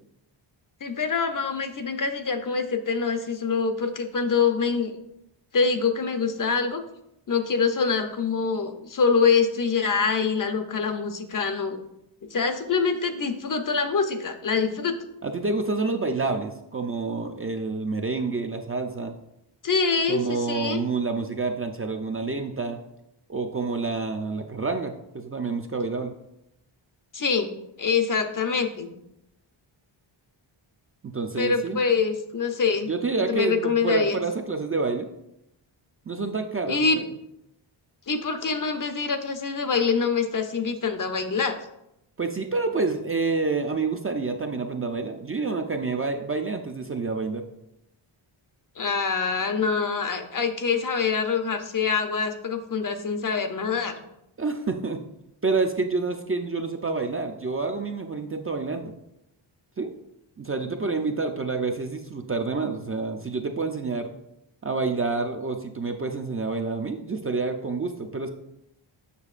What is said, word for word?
Sí, pero no me quiero encasillar como decirte no, es solo porque cuando me, te digo que me gusta algo, no quiero sonar como solo esto y ya, y la loca la música, no. O sea, simplemente disfruto la música, la disfruto. ¿A ti te gustan son los bailables, como el merengue, la salsa, Sí, sí, como mu- sí. la música de planchar alguna lenta, o como la, la carranga? Eso también es música bailable. Sí, exactamente. Entonces, Pero sí, pues, no yo te sé, diría ¿qué me que fu- fuera, fuera recomendarías? esas clases de baile, no son tan caras. ¿Y, y por qué no en vez de ir a clases de baile no me estás invitando a bailar? Pues sí, pero pues eh, a mí me gustaría también aprender a bailar. Yo iría a una academia de ba- baile antes de salir a bailar. Ah, no, hay, hay que saber arrojarse a aguas profundas sin saber nadar. Pero es que yo no es que yo no sepa bailar, yo hago mi mejor intento bailando, ¿sí? O sea, yo te podría invitar, pero la gracia es disfrutar de más. O sea, si yo te puedo enseñar a bailar o si tú me puedes enseñar a bailar a mí, yo estaría con gusto. Pero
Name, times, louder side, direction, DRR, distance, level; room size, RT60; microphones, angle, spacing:
voice 1, 0.8-4.9 5.5-6.8 7.3-11.8 12.3-14.9 19.6-20.8 27.1-27.5 27.8-28.9 31.4-32.9 33.3-34.2 36.7-37.0 38.1-41.5 48.8-53.9, left 5 dB, 40° left, 7 dB, 0.6 m, -25 dB
voice 2, 15.2-19.1 20.1-22.8 23.3-26.1 31.0-31.8 32.9-35.1 36.1-37.1 42.2-47.4 54.4-55.0 55.4-58.9 59.8-59.9 60.4-64.1 64.6-68.3, right 3 dB, 30° right, 4 dB, 0.4 m, -28 dB
6.8 x 6.2 x 2.4 m, 0.84 s
wide cardioid pair, 110°, 49 cm